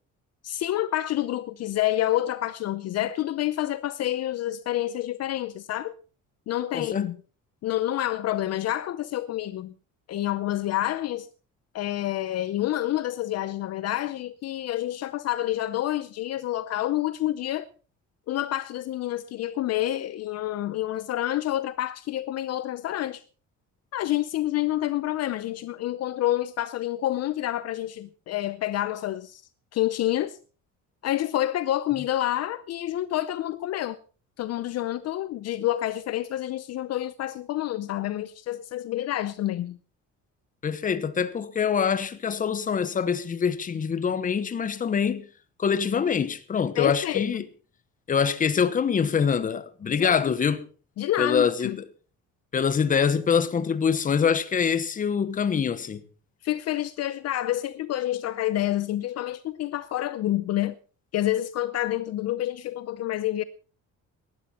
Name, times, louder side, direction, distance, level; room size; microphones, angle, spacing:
voice 1, 0.4-5.9 6.5-7.2 7.6-9.7 10.1-11.3 11.7-17.7 18.3-23.2 23.9-29.4 29.7-30.4 31.0-34.0 34.4-39.8 46.8-47.4 49.9-50.3 51.0-51.8 56.4-60.8 61.1-63.4, left 13 dB, 55° left, 0.6 m, -28 dB
voice 2, 6.7-7.1 40.6-45.2 45.6-47.4 48.1-50.6 51.2-51.7 52.5-56.0, left 6 dB, 25° left, 1.0 m, -24 dB
18.5 x 12.0 x 4.2 m
cardioid pair, 165°, 31 cm